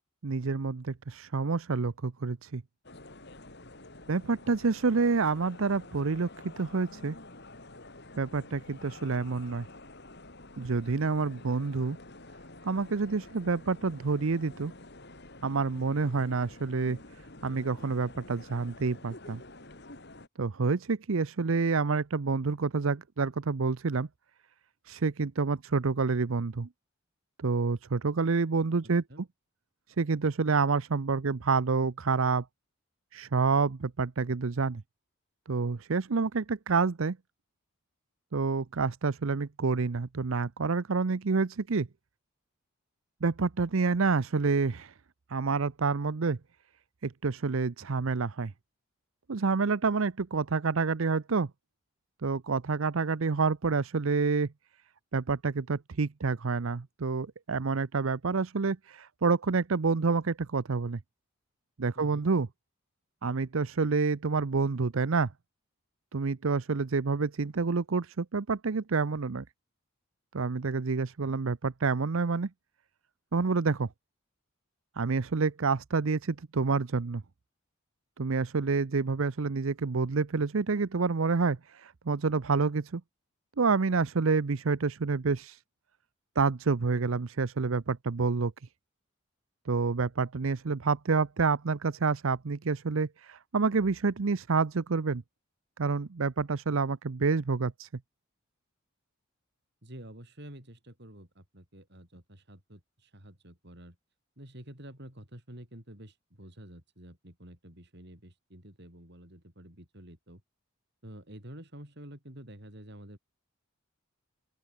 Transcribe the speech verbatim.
নিজের মধ্যে একটা সমস্যা লক্ষ্য করেছি। ব্যাপারটা যে আসলে আমার দ্বারা পরিলক্ষিত হয়েছে, ব্যাপারটা কিন্তু আসলে এমন নয়। যদি না আমার বন্ধু আমাকে যদি আসলে ব্যাপারটা ধরিয়ে দিত, আমার মনে হয় না আসলে আমি কখনো ব্যাপারটা জানতেই পারতাম। তো হয়েছে কি আসলে আমার একটা বন্ধুর কথা যাক যার কথা বলছিলাম, সে কিন্তু আমার ছোটকালেরই বন্ধু। তো ছোটকালেরই বন্ধু হু, হু। যেহেতু, সে কিন্তু আসলে আমার সম্পর্কে ভালো, খারাপ সব ব্যাপারটা কিন্তু জানে। তো সে আসলে আমাকে একটা কাজ দেয়। তো কাজটা আসলে আমি করি না। তো না করার কারণে কি হয়েছে কি? ব্যাপারটা নিয়ে না আসলে আমার আর তার মধ্যে একটু আসলে ঝামেলা হয়। তো ঝামেলাটা মানে একটু কথা কাটাকাটি হয় তো। তো কথা কাটাকাটি হওয়ার পরে আসলে ব্যাপারটা কিন্তু আর ঠিকঠাক হয় না। তো এমন একটা ব্যাপার আসলে পরক্ষণে একটা বন্ধু আমাকে একটা কথা বলে, "দেখো বন্ধু, আমি তো আসলে তোমার বন্ধু, তাই না? তুমি তো আসলে যেভাবে চিন্তাগুলো করছো ব্যাপারটা কিন্তু এমনও নয়।" তো আমি তাকে জিজ্ঞাসা করলাম, "ব্যাপারটা এমন নয় মানে?" তখন বলল, "দেখো, আমি আসলে কাজটা দিয়েছি তো তোমার জন্য। তুমি আসলে যেভাবে আসলে নিজেকে বদলে ফেলেছো এটা কি তোমার মনে হয় তোমার জন্য ভালো কিছু?" তো আমি না আসলে বিষয়টা শুনে বেশ তাজ্জব হয়ে গেলাম। সে আসলে ব্যাপারটা বলল কি? তো ব্যাপারটা নিয়ে আসলে ভাবতে, ভাবতে আপনার কাছে আসা। আপনি কি আসলে আমাকে বিষয়টা নিয়ে সাহায্য করবেন? কারণ ব্যাপারটা আসলে আমাকে বেশ ভোগাচ্ছে। জি, অবশ্যই আমি চেষ্টা করব আপনাকে আ যথাসাধ্য সাহায্য করার। না সেক্ষেত্রে আপনার কথা শুনে কিন্তু বেশ বোঝা যাচ্ছে যে আপনি কোন একটা বিষয় নিয়ে বেশ চিন্তিত এবং বলা যেতে পারে বিচলিত। তো এই ধরনের সমস্যাগুলো কিন্তু দেখা যায় যে আমাদের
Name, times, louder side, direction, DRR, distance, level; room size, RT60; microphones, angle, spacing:
voice 1, 0.2-2.6 4.1-6.3 6.6-7.2 8.2-9.7 10.6-12.0 12.6-14.7 15.4-17.0 17.4-19.4 20.4-24.1 24.9-26.7 27.4-29.0 30.0-32.4 33.1-34.8 35.5-37.2 38.3-41.9 43.2-44.9 45.3-46.4 47.0-48.5 49.3-51.5 52.2-54.5 55.1-61.0 61.8-62.5 63.2-65.3 66.1-69.4 70.3-72.5 73.3-73.9 75.0-77.2 78.2-83.0 83.6-85.6 86.4-88.5 89.7-95.2 95.8-97.9, right 4 dB, 70° right, 0.7 m, -28 dB
sound 1, 2.8-20.3, left 2 dB, 50° left, 4.8 m, -49 dB
voice 2, 16.0-16.4 29.1-29.2 62.0-62.3 99.8-104.0 104.4-110.4 111.0-113.2, right 1 dB, 50° right, 5.7 m, -49 dB
open air
head